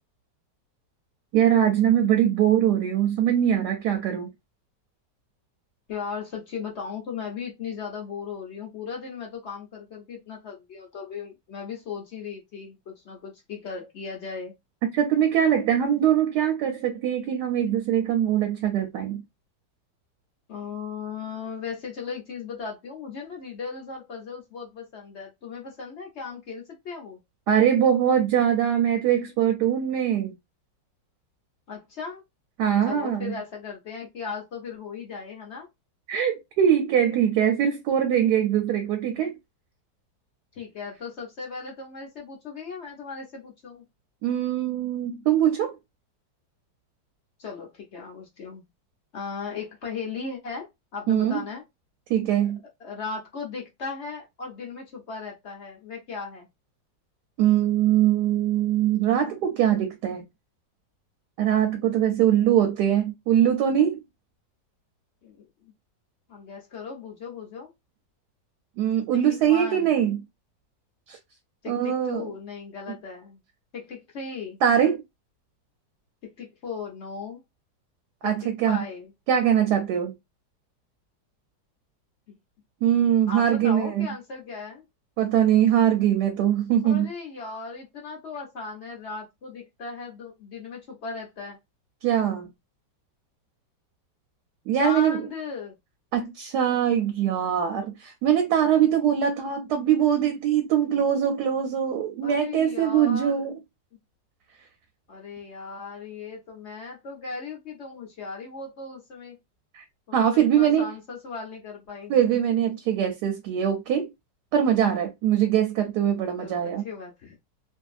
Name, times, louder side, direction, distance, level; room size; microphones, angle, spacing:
voice 1, 1.3-4.3 14.8-19.2 27.5-30.3 32.6-33.3 36.1-39.3 44.2-45.8 51.1-51.4 52.1-52.6 57.4-60.2 61.4-64.0 68.8-70.2 71.1-71.2 71.7-72.2 74.6-75.0 78.2-78.8 79.3-80.1 82.8-84.1 85.2-87.1 92.0-92.5 94.7-95.2 96.1-103.6 109.7-109.8 110.1-110.9 112.1-114.1 114.5-116.8, right 10 dB, 75° right, 1.1 m, -22 dB
voice 2, 5.9-14.5 20.5-27.2 31.7-32.2 32.9-35.7 40.5-43.8 47.4-48.6 49.1-51.6 52.8-56.5 65.2-65.7 66.3-67.7 69.4-70.0 71.6-73.4 73.7-74.6 76.2-77.4 78.2-78.3 78.6-79.1 82.3-82.4 83.3-84.8 86.8-91.6 94.7-95.8 102.2-103.5 105.1-109.4 110.1-112.2 116.4-117.4, left 5 dB, 55° left, 0.8 m, -37 dB
2.7 x 2.6 x 2.4 m
omnidirectional pair, 1.9 m